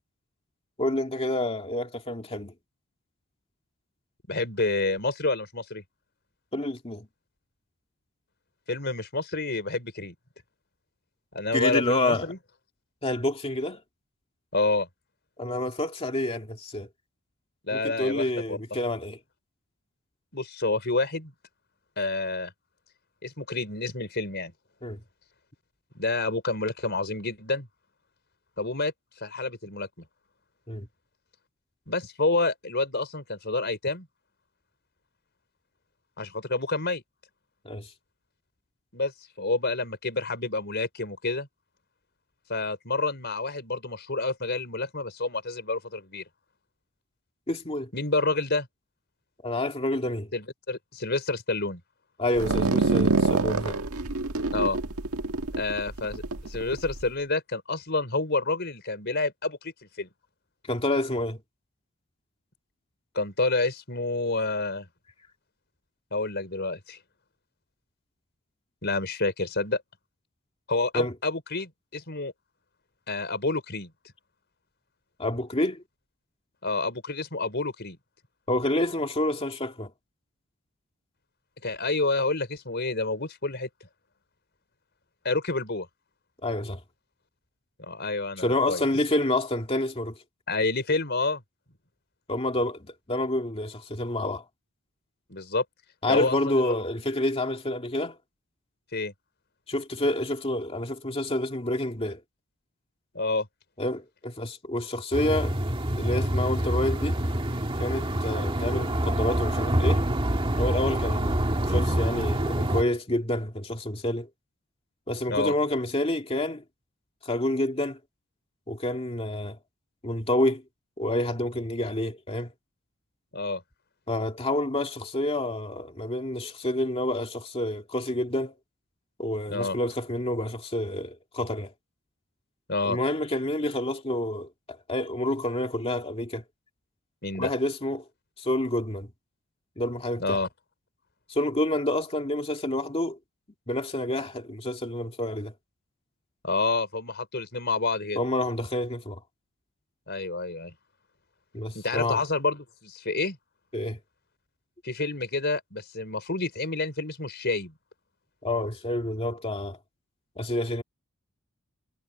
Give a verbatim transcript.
قول لي انت كده، ايه اكتر فيلم بتحبه؟ بحب مصري ولا مش مصري؟ كل الاثنين. فيلم مش مصري بحب كريد. انا بقى جريد لو اللي فيلم هو مصري. بتاع البوكسنج ده. اه. انا ما اتفرجتش عليه يعني، بس لا ممكن لا تقول يا بختك لي والله. بيتكلم عن ايه؟ بص هو في واحد، آه اسمه كريد من اسم الفيلم يعني. مم. ده ابوه كان ملاكم عظيم جدا، فابوه مات في حلبة الملاكمة. مم. بس فهو الواد ده اصلا كان في دار ايتام عشان خاطر ابوه كان ميت. ماشي. بس فهو بقى لما كبر حب يبقى ملاكم وكده، فاتمرن مع واحد برضه مشهور قوي في مجال الملاكمة، بس هو معتزل بقاله فترة كبيرة. اسمه ايه؟ مين بقى الراجل ده؟ انا عارف الراجل ده مين. سيلفستر سيلفستر ستالوني. ايوه، بس بص السؤال. اه. آه فسيلفستر ستالوني ده كان اصلا هو الراجل اللي كان بيلعب ابو كريد في الفيلم. كان طالع اسمه ايه؟ كان طالع اسمه، آه هقول لك دلوقتي. لا مش فاكر صدق. هو أب... كان ابو كريد اسمه آه ابولو كريد. ابو كريد. اه ابو كريد اسمه ابولو كريد. هو كان ليه اسم مشهور بس انا مش فاكره. كان ايوه هقول لك اسمه ايه، ده موجود في كل حته. آه روكي بالبوع. ايوه صح. اه ايوه عشان انا هو اصلا ليه كويس. فيلم اصلا تاني اسمه روكي. اي ليه فيلم اه. هما ده دمجوا الشخصيتين مع بعض. بالظبط. ده عارف هو اصلا برضو الراجل. الفكره دي اتعملت فين قبل كده؟ في. شفت في... شفت انا شفت مسلسل اسمه بريكنج باد. اه. تمام؟ فس- والشخصية اللي هي اسمها والتر وايت دي كانت آه، بتعمل مخدرات ومش عارف ايه. هو الأول كان شخص يعني كويس جدا، كان شخص مثالي. بس من كتر اه. ما هو كان مثالي كان خجول جدا، وكان آه، منطوي، وأي حد ممكن يجي عليه، فاهم؟ اه. فتحول بقى الشخصية آه، ما بين الشخصية دي إن هو بقى شخص قاسي جدا، والناس اه. كلها بتخاف منه، وبقى شخص خطر يعني. اه. المهم كان مين اللي يخلص له أي أموره القانونية كلها في أمريكا؟ مين ده؟ واحد اسمه سول جودمان، ده المحامي اه. بتاعه. سول جودمان ده اصلا ليه مسلسل لوحده بنفس نجاح المسلسل اللي انا بتفرج عليه ده. اه فهم حطوا الاثنين مع بعض كده. هما راحوا مدخلين اتنين في بعض. ايوه ايوه ايوه. بس انت عارف ده صراحة. حصل برضو في, في ايه؟ ايه؟ في فيلم كده بس المفروض يتعمل يعني، فيلم اسمه الشايب. اه، الشايب اللي هو بتاع آسر ياسين.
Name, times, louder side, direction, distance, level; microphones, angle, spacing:
voice 1, 0.8-2.5 6.5-7.1 11.5-12.3 13.0-13.8 15.4-16.9 17.7-19.2 24.8-25.0 30.7-30.9 37.6-37.9 47.5-47.9 49.4-50.3 52.2-53.8 60.7-61.4 70.9-71.1 75.2-75.8 78.5-79.9 86.4-86.8 88.4-90.2 92.3-94.4 96.0-98.2 99.7-102.2 103.8-105.5 106.0-107.2 107.8-110.0 110.6-111.4 111.7-114.3 115.1-116.6 117.2-118.0 118.7-119.6 120.0-120.6 121.0-122.5 124.1-128.6 129.2-131.7 132.8-136.4 137.4-138.1 138.4-139.1 139.8-140.4 141.3-143.2 143.7-145.5 148.2-149.2 151.5-152.2 153.7-154.0 158.4-159.8 160.4-160.8, left 1 dB, 25° left, 2.3 m, -28 dB
voice 2, 4.3-5.8 8.7-10.1 11.3-12.4 14.5-14.9 17.6-18.6 20.3-21.3 22.0-22.5 23.2-24.5 26.0-27.7 28.6-28.9 29.2-29.9 31.9-34.1 36.2-37.0 38.9-39.1 39.4-41.5 42.5-46.2 47.9-48.7 50.3-51.8 54.5-54.8 55.5-59.7 60.0-60.1 63.1-64.9 66.1-67.0 68.8-69.8 70.7-72.3 73.1-73.9 76.6-78.0 81.6-83.7 85.2-85.9 87.9-88.8 90.5-91.4 95.3-95.6 96.1-96.7 98.9-99.1 103.1-103.5 115.3-115.5 123.3-123.6 129.5-129.8 132.7-133.0 137.2-137.5 140.2-140.5 146.4-148.2 150.1-150.7 151.7-153.4 154.8-157.7, left 3 dB, 50° left, 5.6 m, -28 dB
sound 1, 52.4-57.0, right 3 dB, 80° right, 1.7 m, -26 dB
sound 2, 105.1-112.8, right 1 dB, 25° right, 1.9 m, -26 dB
head